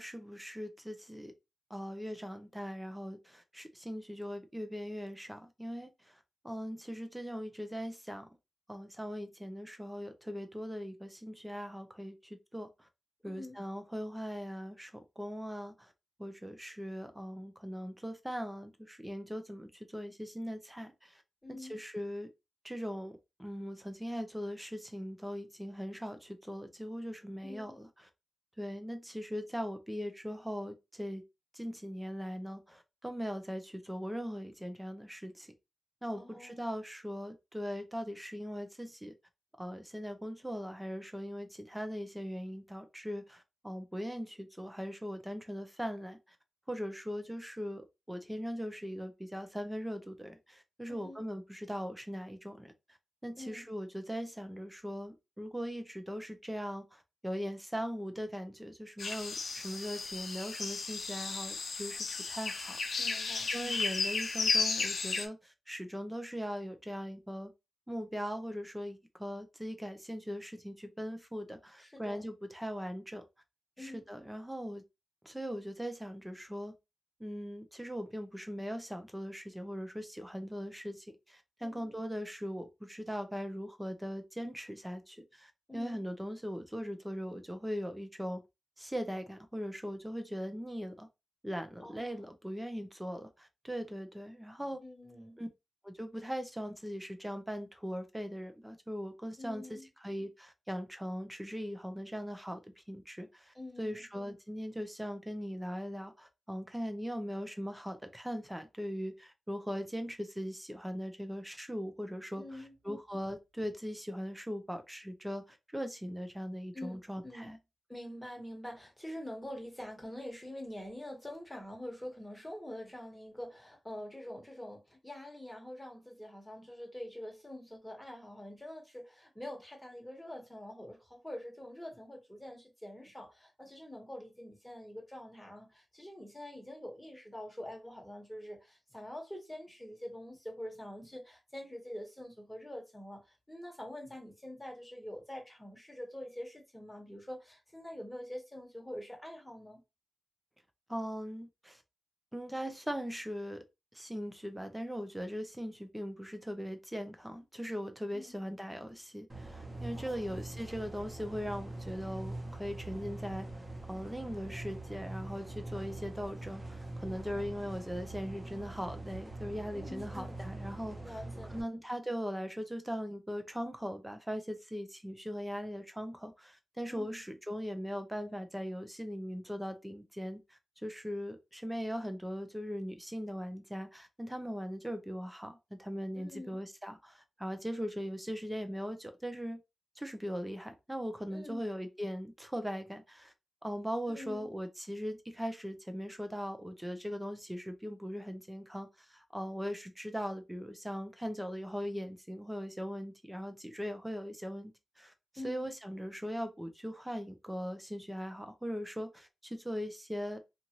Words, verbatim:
是不是自己，呃，越长大，然后是兴趣就会越变越少。因为，嗯，其实最近我一直在想，嗯，像我以前的时候有特别多的一个兴趣爱好可以去做，比如嗯。像绘画呀、手工啊，或者是，嗯，可能做饭啊，就是研究怎么去做一些新的菜。那其嗯。实这种，嗯，我曾经爱做的事情都已经很少去做了，几乎就是没有嗯。了。对，那其实在我毕业之后，这近几年来呢，都没有再去做过任何一件这样的事情。那我不知哦。道说对，到底是因为自己，呃，现在工作了，还是说因为其他的一些原因导致，呃，不愿意去做，还是说我单纯的泛懒。或者说就是我天生就是一个比较三分热度的人，就是我根嗯。本不知道我是哪一种人。那其实嗯。我就在想着说，如果一直都是这样，有一点三无的感觉，就是没有什么热情，也没有什么兴趣爱好，其实是不太好。明因为白。人的一生中，我觉得始终都是要有这样一个目标，或者说一个自己感兴趣的事情去奔赴的，不然是的。就不太完整。是嗯。的，然后我所以我就在想着说，嗯，其实我并不是没有想做的事情，或者说喜欢做的事情，但更嗯。多的是我不知道该如何地坚持下去。因为很嗯。多东西我做着做着，我就会有一种懈怠感，或者说我就会觉得腻了、懒了、累哦。了，不愿意做了。对对对，然后，嗯。嗯，我就不太希望自己是这样半途而废的人吧，就是我更希望自己嗯。可以养成持之以恒的这样的好的品质。所以嗯。说今天就希望跟你聊一聊，嗯，看看你有没有什么好的看法，对于如何坚持自己喜欢的这个事物，或者说嗯。如何对自己喜欢的事物保持着热情的这样的一种嗯嗯，状态。明白明白。其实能够理解啊，可能也是因为年龄的增长，或者说可能生活的这样的一个，呃，这种这种压力啊，会让自己好像就是对这个兴趣和爱好，好像真的是没有太大的一个热情了，或者或或者是这种热情会逐渐地去减少。那其实能够理解你现在的一个状态啊，其实你现在已经有意识到说，哎，我好像就是想要去坚持一些东西，或者想要去坚持自己的兴趣和热情了。嗯，那想问一下你现在就是有在尝试着做一些事情吗？比如说现在有没有一些兴趣或者是爱好呢？嗯，应该算是兴趣吧，但是我觉得这个兴趣并不是特别健康。就是我特别喜嗯。欢打游戏，因为这个游戏这个东西会让我觉得我可以沉浸在，呃，另一个世界，然后去做一些斗争。可能就是因为我觉得现实真的好累，就是压力真的好大，然后了解。可能它对我来说就像一个窗口吧，发泄自己情绪和压力的窗口。但是我嗯。始终也没有办法在游戏里面做到顶尖，就是身边也有很多就是女性的玩家，那她们玩的就是比我好，那她们年纪比我嗯。小，然后接触这游戏时间也没我久，但是就是比我厉害，那我可能就会嗯。有一点挫败感。呃，包括说嗯。我其实一开始前面说到，我觉得这个东西其实并不是很健康，呃，我也是知道的，比如像看久了以后眼睛会有一些问题，然后脊椎也会有一些问题。所以我嗯。想着说要不去换一个兴趣爱好，或者说去做一些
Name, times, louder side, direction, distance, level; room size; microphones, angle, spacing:
voice 1, 0.0-1.3 1.7-6.2 6.4-8.3 8.7-12.9 13.2-15.9 16.2-21.2 21.5-22.3 22.6-23.1 23.4-28.1 28.6-31.2 31.5-35.5 36.0-39.1 39.6-46.4 46.7-52.7 53.2-62.8 63.5-67.5 67.9-73.2 73.8-74.8 75.2-76.7 77.2-88.4 88.8-91.1 91.4-94.8 95.4-95.5 95.8-102.6 102.9-117.6 150.9-151.8 152.3-153.6 153.9-163.5 163.9-171.2 171.5-189.6 190.0-193.3 193.6-205.1 205.4-210.4, equal, 10° right, 0.7 m, -40 dB
voice 2, 13.2-13.6 21.4-21.8 27.4-27.8 36.1-36.6 50.9-51.2 53.4-53.6 63.0-63.8 71.8-72.2 73.8-74.0 81.6-82.0 85.7-86.0 91.8-92.3 94.8-95.4 99.4-99.9 103.5-104.0 112.4-112.7 116.7-117.0 117.2-117.5 117.9-149.8 158.1-158.3 160.0-160.3 169.7-170.4 171.0-171.8 176.9-177.2 186.1-186.6 191.3-191.6 194.1-194.5 205.4-205.7, left 1 dB, 10° left, 1.5 m, -45 dB
sound 1, 59.0-65.3, left 4 dB, 70° left, 0.5 m, -34 dB
sound 2, 159.3-171.6, right 2 dB, 30° right, 1.1 m, -43 dB
2.6 x 2.6 x 3.0 m
cardioid pair, 50°, 0 cm